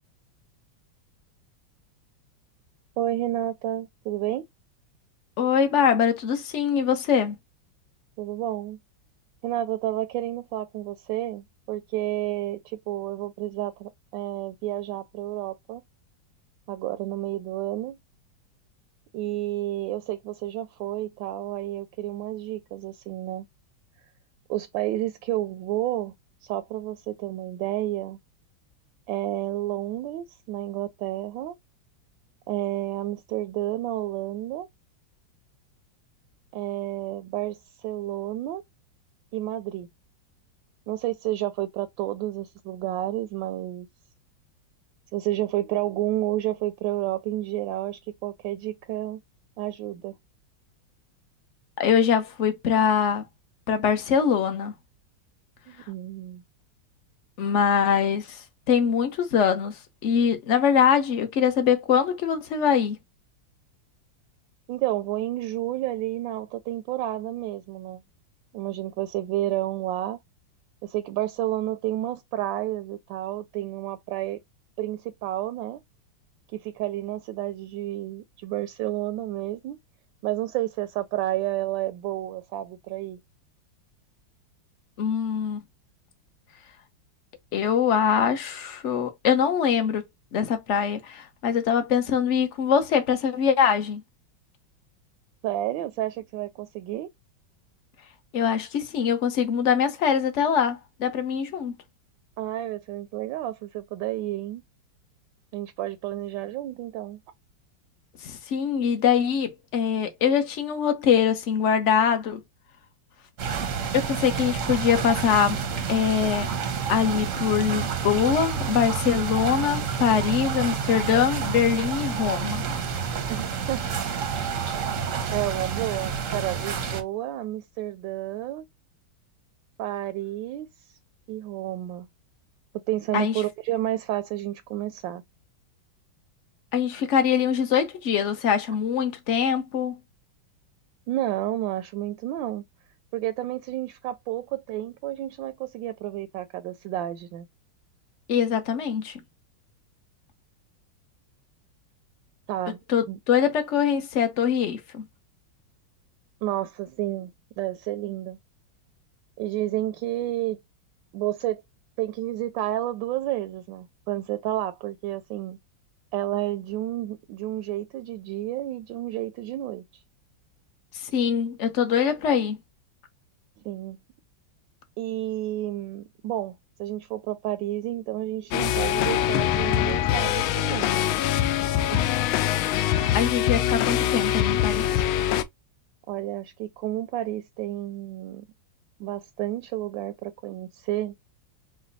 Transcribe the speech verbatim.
Oi, Renata, tudo bem? Oi, Bárbara, tudo sim, e você? Tudo bom? Renata, eu tava querendo falar com você porque, tipo, eu vou precisar tra- é, viajar pra Europa agora no meio do ano e eu sei que você já foi e tal, aí eu queria umas dicas, assim, né? Os países que eu vou, só pra você ter uma ideia, é Londres, na Inglaterra, é Amsterdã, na Holanda, é Barcelona e Madrid. Não sei se você já foi para todos esses lugares, mas se você já foi para algum ou já foi para Europa em geral, acho que qualquer dica ajuda. Eu já fui pra, pra Barcelona, Hum. mas tem muitos anos. E, na verdade, eu queria saber quando que você vai ir. Então, vou em julho ali na alta temporada mesmo, né? Imagino que vai ser verão lá. Eu sei que Barcelona tem umas praias e tal, tem uma praia principal, né? Que fica ali na cidade de, de Barcelona mesmo. Mas não sei se essa praia ela é boa, sabe, para ir. Hum, eu acho. Eu não lembro dessa praia, mas eu tava pensando em ir com você pra essa viagem. Sério? Você acha que você vai conseguir? Eu acho que sim, eu consigo mudar minhas férias até lá. Dá pra mim ir junto. Ai, vai ser muito legal se você puder ir, hein? A gente pode planejar junto, então. Sim, e daí é, eu já tinha um roteiro assim guardado. Eu pensei que a gente podia passar é, ali por Lisboa, Barcelona, Paris, Amsterdã, Berlim e Roma. É uma boa. Cara, Lisboa, Amsterdã, Paris e Roma. Tô A pensando por gente, onde é mais fácil a gente começar. a gente ficaria ali uns dezoito dias. Você acha muito tempo? Não, não acho muito, não. Porque também se a gente ficar pouco tempo, a gente não vai conseguir aproveitar cada cidade, né? Exatamente. Eu Tá. tô doida pra conhecer a Torre Eiffel. Nossa, sim, deve ser linda. E dizem que você tem que visitar ela duas vezes, né? Quando você tá lá, porque assim, ela é de um, de um jeito de dia e de um jeito de noite. Sim, eu tô doida pra ir. Sim. E, bom, se a gente for para Paris, então a gente não pode deixar de ir nos Estados também, né? A gente vai ficar quanto tempo ali em Paris? Olha, acho que como Paris tem bastante lugar para conhecer,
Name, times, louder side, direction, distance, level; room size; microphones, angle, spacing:
voice 1, 3.0-4.4 8.2-8.8 9.4-15.8 16.7-18.0 19.1-23.5 24.5-26.1 26.4-28.2 29.1-31.6 32.5-34.7 36.5-38.6 39.3-39.9 40.9-43.9 45.1-49.2 49.6-50.1 55.7-56.4 64.7-68.0 68.5-70.2 70.8-74.4 74.8-75.8 76.5-79.8 80.2-83.2 95.4-97.1 102.4-104.6 105.5-107.2 123.3-123.8 124.3-124.9 125.3-128.6 129.8-130.7 131.3-132.1 132.9-135.2 141.1-142.6 143.1-147.5 152.5-152.8 153.1-153.2 156.4-157.3 157.6-158.4 159.4-160.6 161.1-161.6 162.0-165.6 166.1-170.0 173.6-174.0 175.0-181.1 181.9-182.1 186.1-188.5 189.0-191.1, right 14 dB, 75° right, 1.2 m, -30 dB
voice 2, 5.4-7.4 51.8-53.2 53.7-54.7 57.4-58.4 58.7-63.0 85.0-85.6 87.5-90.0 90.3-94.0 98.3-101.7 108.2-112.4 113.9-115.6 115.9-116.5 116.9-122.6 133.1-133.3 136.7-140.0 148.3-149.2 152.9-155.0 171.0-172.6 182.9-185.0, left 7 dB, 50° left, 0.9 m, -23 dB
sound 1, 113.4-127.0, right 6 dB, 55° right, 0.9 m, -29 dB
sound 2, 178.5-185.4, left 12 dB, 85° left, 1.4 m, -23 dB
5.0 x 2.2 x 3.9 m
omnidirectional pair, 2.2 m